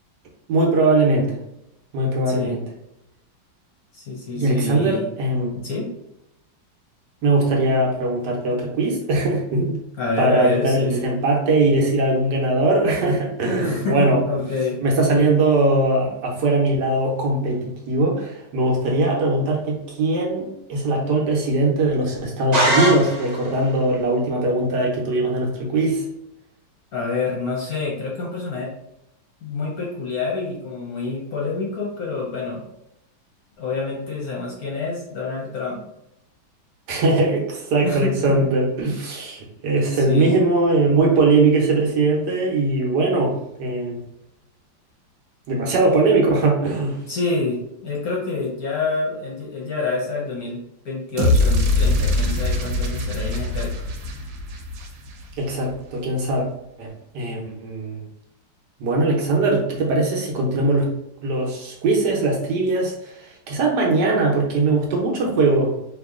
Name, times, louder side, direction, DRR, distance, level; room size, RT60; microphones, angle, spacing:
voice 1, 0.5-1.4 1.9-2.6 4.3-5.5 7.2-9.8 10.2-14.2 14.8-26.0 36.9-44.0 45.5-47.0 55.4-56.4 56.8-58.0 58.8-60.8 61.2-65.8, right 2 dB, 65° right, -1 dB, 1.2 m, -20 dB
voice 2, 2.3-2.6 3.9-5.1 5.5-5.9 10.0-11.1 13.6-14.8 26.9-28.7 29.4-32.6 33.6-35.8 37.8-38.4 39.9-40.4 47.1-53.7, left 3 dB, 60° left, -3 dB, 1.1 m, -27 dB
sound 1, 22.5-23.6, right 1 dB, 40° right, 0.6 m, -21 dB
sound 2, 51.2-55.4, left 2 dB, 85° right, 1.4 m, -22 dB
3.0 x 2.7 x 3.5 m, 0.83 s
omnidirectional pair, 2.1 m